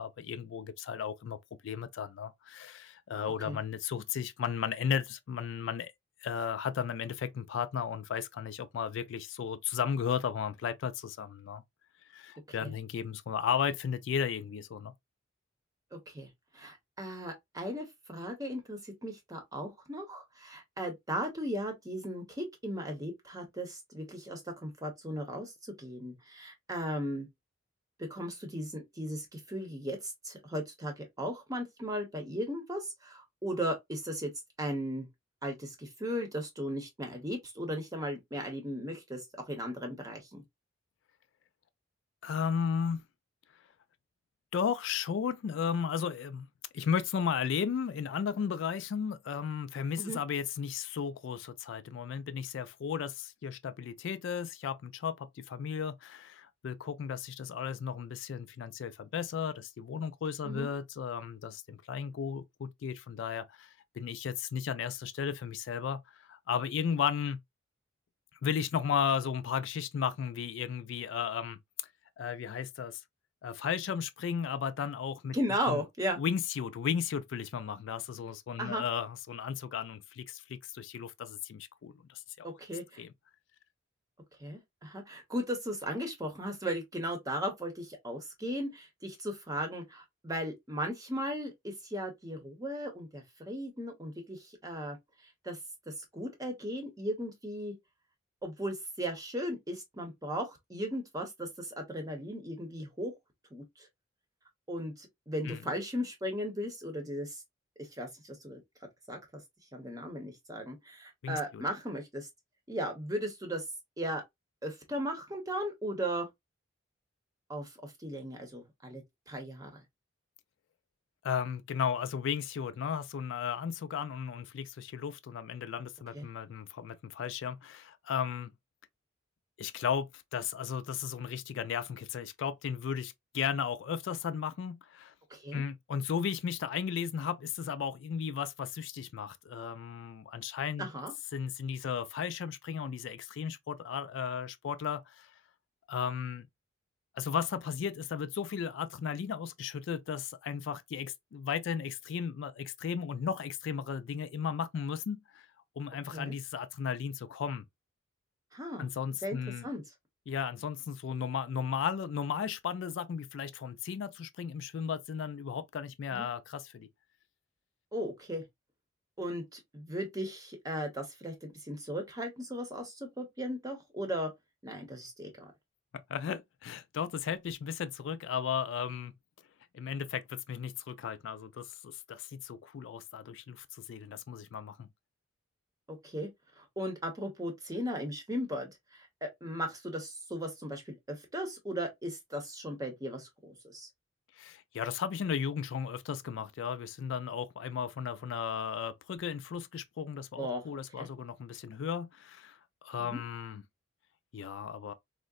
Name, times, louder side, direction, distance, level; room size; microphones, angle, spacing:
voice 1, 0.0-1.4 1.6-5.9 6.2-11.6 12.1-14.9 42.2-43.0 44.5-46.5 46.7-63.7 64.0-67.4 68.4-71.6 72.2-73.0 73.4-75.3 75.7-75.8 76.2-82.5 83.0-83.1 105.4-105.6 111.2-111.6 121.2-128.5 129.6-135.1 135.5-140.9 141.3-145.3 145.9-146.5 147.2-155.5 155.8-157.6 158.8-159.7 160.3-166.9 176.1-179.1 179.7-184.9 194.4-203.6 204.3-204.9, left 7 dB, 65° left, 0.3 m, -35 dB
voice 2, 15.9-16.3 16.5-27.3 28.0-34.3 34.6-35.1 35.4-40.4 50.0-50.2 60.4-60.7 75.3-76.2 78.6-78.8 82.4-83.0 84.4-95.0 95.4-95.6 95.9-97.7 98.4-103.1 103.5-103.9 104.7-107.4 108.0-108.6 109.1-109.2 109.7-112.3 112.7-113.6 114.0-114.2 114.6-116.3 117.5-119.8 126.1-126.2 135.3-135.6 140.8-141.1 156.1-156.3 158.5-158.9 159.2-159.4 159.6-159.8 166.1-166.3 167.9-168.4 169.2-174.3 174.6-175.5 185.9-186.3 186.6-193.9 200.4-200.6 201.0-201.1 203.0-203.2, equal, 20° right, 0.8 m, -37 dB
3.7 x 2.0 x 2.3 m
head